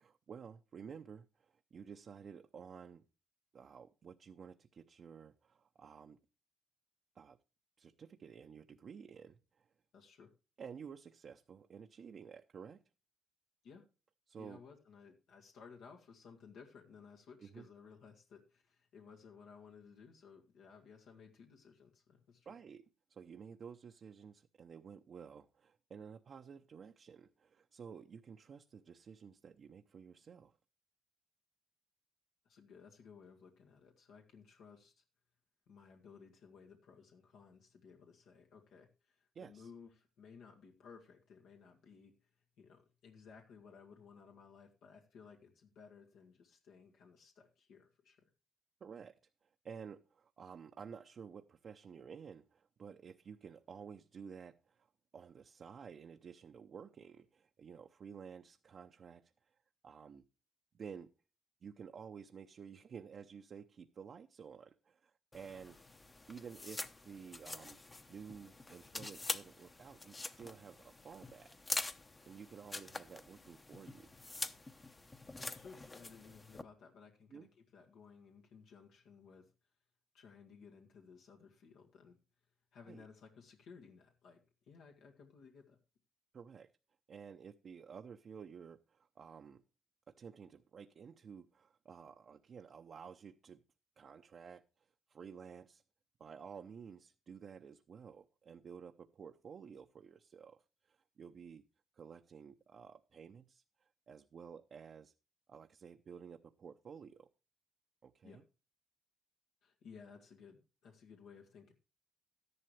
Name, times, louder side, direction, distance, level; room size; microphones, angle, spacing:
voice 1, 0.0-3.0 3.5-6.2 7.1-7.4 7.8-9.7 10.6-12.8 14.3-14.6 17.4-17.7 22.5-30.6 39.3-39.7 48.8-60.3 60.7-61.1 61.6-66.0 66.3-67.8 68.1-71.6 72.2-74.1 77.3-77.5 82.9-83.1 86.3-86.7 87.1-89.6 90.1-93.6 94.0-95.8 96.2-101.6 101.9-105.1 105.5-107.3 108.0-108.4, right 6 dB, 50° right, 0.7 m, -52 dB
voice 2, 9.9-10.3 13.6-13.8 14.4-22.5 32.4-35.0 35.7-42.3 42.6-48.2 75.4-79.5 80.1-82.2 82.7-85.8 108.2-108.4 109.6-111.7, left 5 dB, 80° left, 2.0 m, -58 dB
sound 1, 65.3-76.6, left 3 dB, 25° left, 0.9 m, -45 dB
13.0 x 11.0 x 3.2 m
cardioid pair, 90°, 0 cm